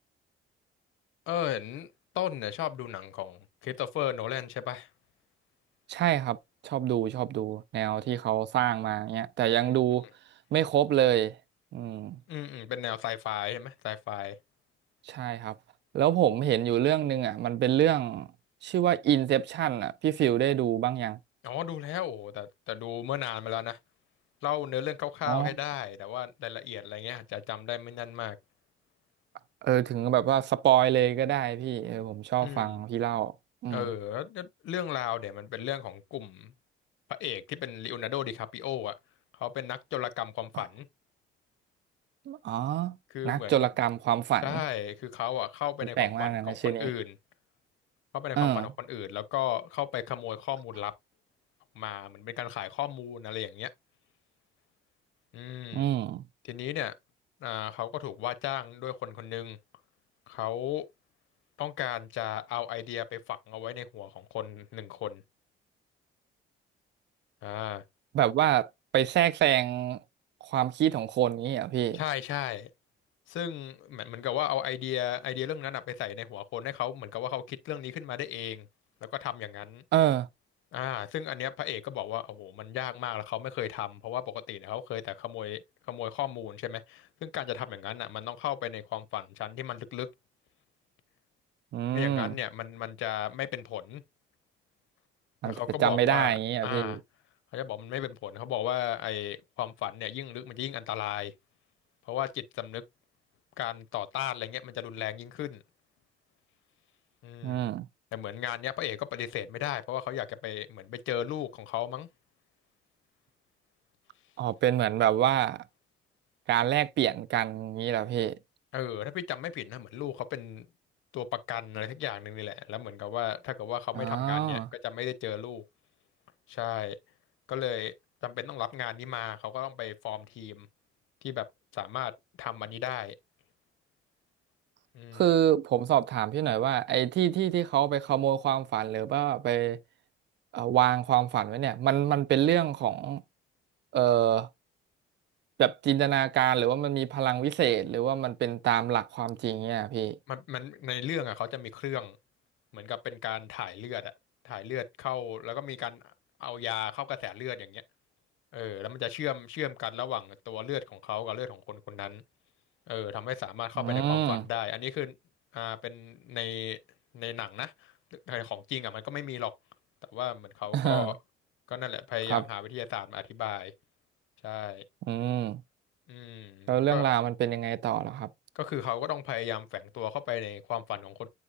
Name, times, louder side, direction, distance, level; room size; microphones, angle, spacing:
voice 1, 1.3-4.9 9.6-10.0 12.3-14.4 21.4-23.8 24.4-28.4 32.4-32.8 33.7-36.5 37.1-38.9 39.3-40.9 43.1-43.7 44.4-47.2 48.1-50.9 51.7-53.7 55.3-55.9 56.4-56.9 57.4-59.6 60.3-60.9 61.6-65.2 67.4-67.8 71.9-72.7 73.3-78.7 79.0-79.8 80.7-90.1 91.9-94.0 95.4-96.4 96.6-97.0 97.5-101.3 102.1-102.8 103.6-105.6 107.2-107.7 108.1-112.1 118.7-120.6 121.1-125.6 126.5-127.0 127.5-127.9 128.2-130.7 131.2-131.5 131.7-132.1 132.4-133.1 134.9-135.2 150.3-152.2 152.7-154.1 154.4-156.0 156.4-157.8 158.5-162.2 162.9-165.1 165.5-166.8 167.1-169.5 170.1-171.1 171.7-173.7 174.4-174.8 176.1-177.0 178.5-181.3, left 12 dB, 85° left, 0.7 m, -35 dB
voice 2, 5.9-6.4 6.6-10.0 10.5-11.4 11.7-12.2 15.1-15.5 15.9-18.3 18.6-21.2 25.3-25.5 29.6-33.3 33.6-33.8 42.3-43.0 43.2-44.6 46.0-46.9 48.4-48.7 55.7-56.2 68.1-68.7 68.9-70.0 70.5-72.0 79.9-80.3 91.7-92.3 95.4-95.5 95.8-97.0 107.4-107.9 114.4-115.6 116.5-118.4 124.0-124.7 135.1-139.8 140.5-143.2 143.9-144.5 145.6-150.2 163.8-164.4 170.7-171.1 172.3-172.4 175.1-175.6 176.7-178.3, right 12 dB, 60° right, 0.5 m, -26 dB
8.2 x 4.7 x 2.5 m
cardioid pair, 90°, 20 cm